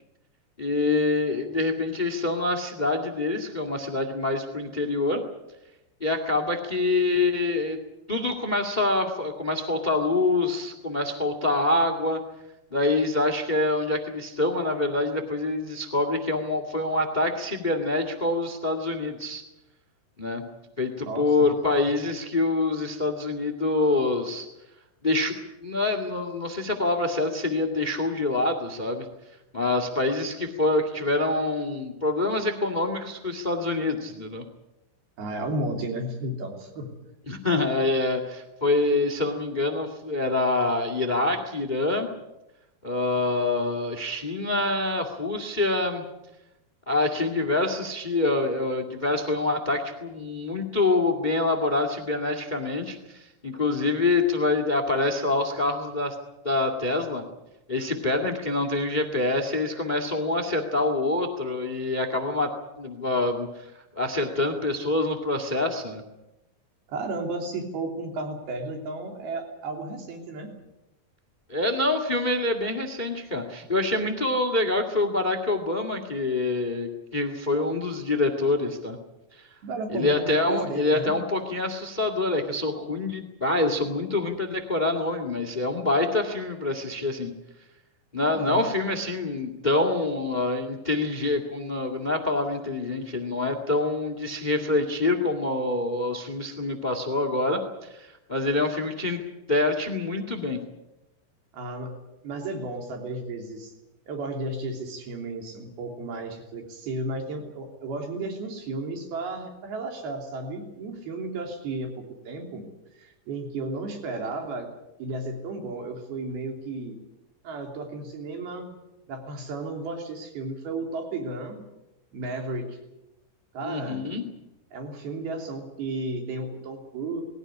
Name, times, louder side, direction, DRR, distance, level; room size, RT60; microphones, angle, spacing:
voice 1, 0.6-5.2 6.0-7.8 8.1-12.2 12.7-19.4 20.2-20.4 20.8-24.5 25.0-29.1 29.5-34.4 37.3-42.1 42.8-46.0 46.9-56.1 56.4-57.2 57.7-66.0 71.5-79.0 79.3-79.5 79.9-87.3 88.1-99.2 99.5-100.6 123.6-124.3, left 2 dB, 60° left, 7 dB, 0.4 m, -26 dB
voice 2, 21.0-21.5 35.2-36.9 66.9-70.5 79.6-81.1 88.2-88.6 101.5-101.9 102.2-103.7 104.1-112.7 112.9-114.7 115.0-117.0 117.4-118.8 119.1-121.6 122.1-122.8 123.5-124.0 124.7-127.2, right 2 dB, 65° right, 3 dB, 5.0 m, -33 dB
20.5 x 16.0 x 10.0 m, 0.94 s
omnidirectional pair, 4.8 m